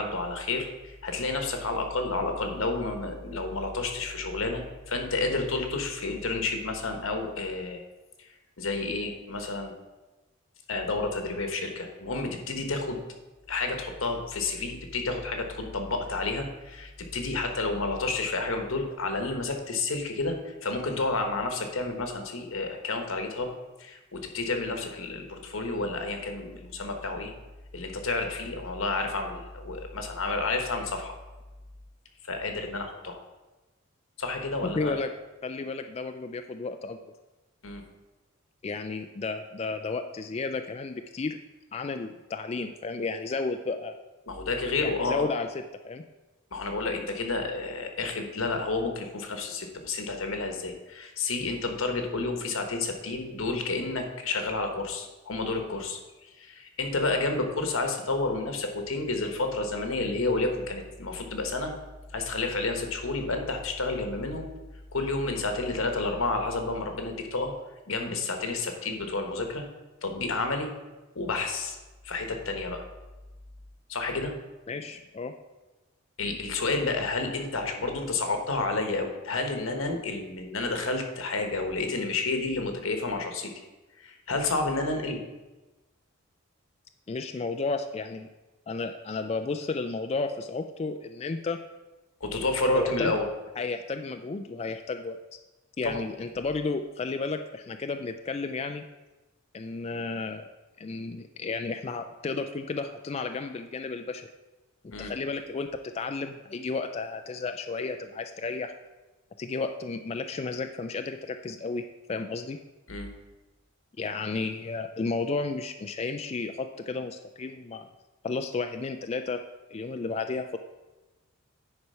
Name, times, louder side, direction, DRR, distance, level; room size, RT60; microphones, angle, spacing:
voice 1, 0.0-7.8 8.2-8.3 8.6-9.7 10.7-13.0 13.5-23.5 23.8-27.3 27.7-31.2 32.2-33.2 34.2-35.0 37.6-37.8 44.3-45.2 46.5-61.7 62.1-64.5 64.9-67.5 67.9-69.6 70.0-70.7 71.1-71.8 72.0-72.8 73.9-74.3 76.2-83.5 84.0-85.2 92.2-93.3 95.8-96.0 104.9-105.1 112.9-113.1, left 3 dB, 85° left, 5 dB, 1.3 m, -30 dB
voice 2, 34.6-35.1 35.4-37.0 38.6-41.4 41.7-43.9 44.8-45.5 45.8-46.0 74.7-75.3 87.1-88.3 88.7-91.6 92.7-93.1 93.6-95.2 95.8-98.8 99.5-100.4 100.8-104.3 105.0-108.7 109.4-112.6 114.0-117.9 118.2-119.4 119.7-120.6, left 4 dB, 30° left, 7 dB, 0.3 m, -32 dB
9.7 x 4.7 x 5.6 m, 1.1 s
head